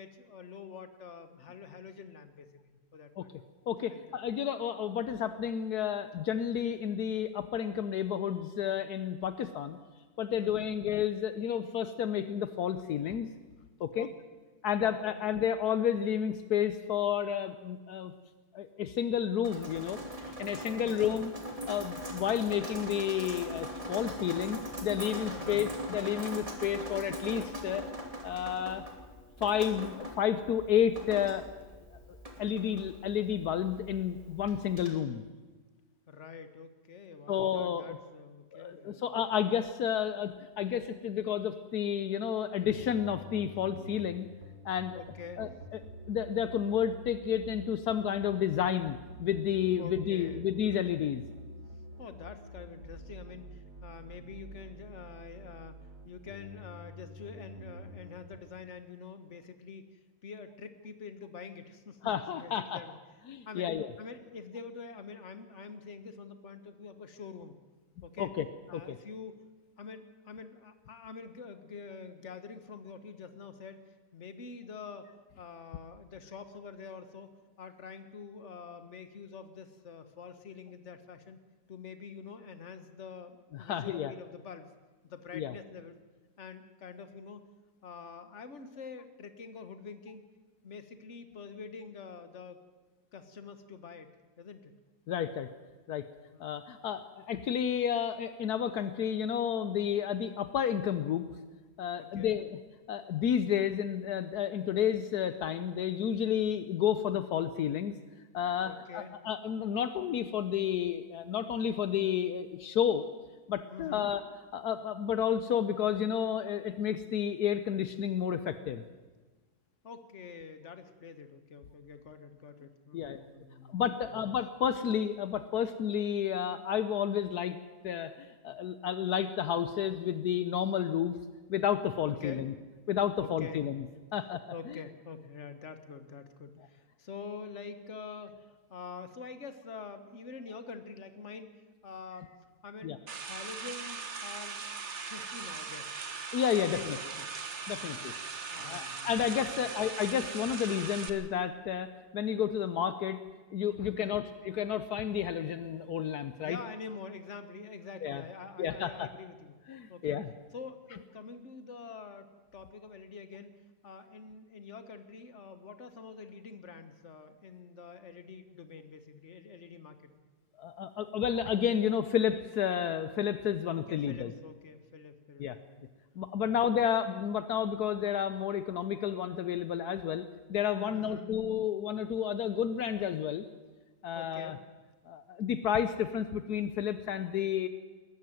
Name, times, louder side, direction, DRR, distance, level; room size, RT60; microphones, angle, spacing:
voice 1, 0.0-3.3 3.9-4.2 10.4-10.7 13.9-14.1 14.8-15.2 20.6-21.1 25.3-25.7 36.1-39.0 44.9-45.4 49.8-50.5 52.0-62.0 62.3-63.0 63.5-63.7 64.0-67.6 68.0-68.3 68.7-69.4 69.8-73.8 74.1-75.1 75.4-77.3 77.6-81.4 81.7-84.7 85.0-86.0 86.4-87.4 87.8-90.2 90.6-92.6 93.1-94.8 96.3-96.5 102.0-102.3 108.6-109.1 113.7-114.1 119.8-124.2 132.2-132.4 133.2-133.6 134.5-142.3 142.6-144.7 145.1-145.9 146.6-147.2 147.8-148.0 148.5-149.1 149.5-149.7 154.0-154.3 156.4-159.5 159.9-160.2 160.5-163.5 163.8-170.2 173.9-175.9 176.4-176.6 180.9-181.3 184.1-184.6, left 5 dB, 50° left, 10 dB, 1.6 m, -46 dB
voice 2, 3.7-9.8 10.2-13.3 13.8-14.1 14.6-18.1 18.5-21.3 21.7-27.9 28.2-28.9 29.4-31.5 32.4-35.2 37.3-38.0 38.5-44.3 44.6-45.0 45.4-45.8 46.1-51.2 62.0-62.8 63.3-63.9 68.2-68.5 68.7-69.0 83.5-84.1 85.3-85.5 95.1-95.5 95.9-96.0 96.4-101.3 101.8-102.6 102.9-108.0 108.3-113.0 113.5-114.2 114.5-118.8 122.9-123.2 123.7-127.6 127.8-131.2 131.5-132.5 132.9-133.8 134.1-134.7 142.8-143.0 146.3-147.0 147.7-148.1 148.6-153.2 153.5-156.6 158.0-158.2 158.6-159.1 159.7-160.3 170.6-174.3 175.4-175.6 176.2-183.5 184.0-184.6 185.1-187.7, left 9 dB, 75° left, 12 dB, 1.3 m, -31 dB
Drip, 19.4-34.9, equal, 20° right, 2.8 m, -41 dB
sound 1, 42.6-58.4, equal, 90° right, 3.7 m, -48 dB
sound 2, 143.1-151.1, right 5 dB, 45° right, 1.6 m, -40 dB
20.0 x 14.0 x 9.2 m, 1.3 s
omnidirectional pair, 1.7 m